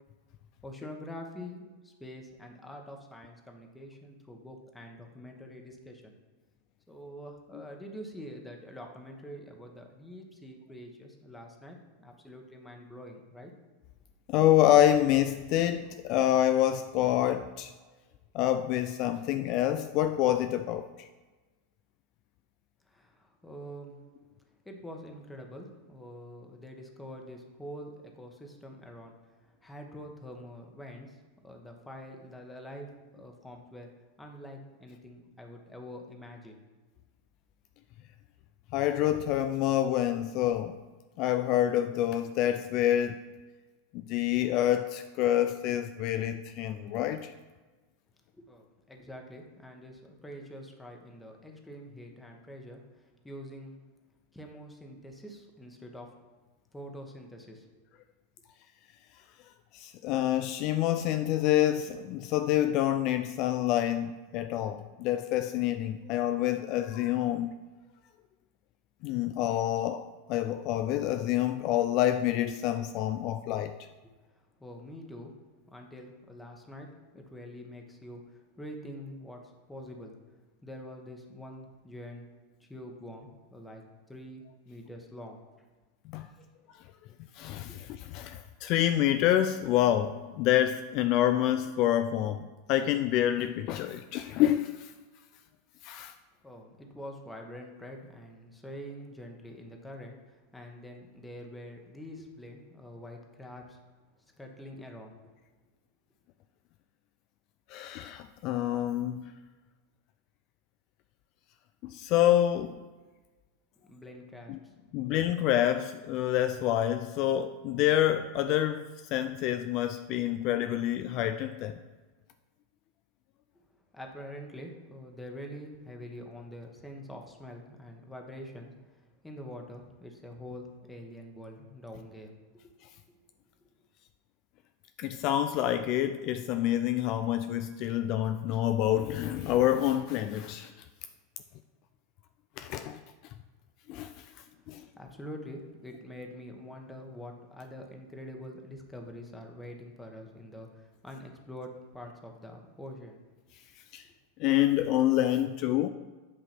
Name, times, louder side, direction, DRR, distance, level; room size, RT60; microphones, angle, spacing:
voice 1, 0.6-6.1 6.9-13.5 22.9-24.0 24.6-29.1 29.4-31.2 31.4-33.9 34.2-36.6 48.4-52.8 53.2-53.8 54.3-56.1 56.7-57.7 74.6-75.3 75.7-80.2 80.6-82.3 82.6-83.8 84.1-85.4 86.3-86.4 87.7-87.8 96.4-103.8 104.4-105.2 113.8-114.7 123.9-128.7 129.2-132.3 132.6-132.7 133.6-133.7 144.7-153.2, equal, 10° left, 2 dB, 1.1 m, -45 dB
voice 2, 14.3-17.7 18.3-21.1 38.7-40.8 41.2-43.2 43.9-47.3 59.7-67.6 69.0-70.0 70.3-73.7 86.1-86.3 87.4-94.9 95.8-96.1 107.7-109.2 111.8-112.8 114.5-114.6 114.9-121.7 135.0-140.7 142.6-143.0 143.9-144.1 144.7-144.8 153.9-154.0 154.4-155.9, left 12 dB, 50° left, 9 dB, 0.3 m, -27 dB
8.2 x 2.9 x 6.0 m, 1.3 s
hypercardioid pair, 95°, 0 cm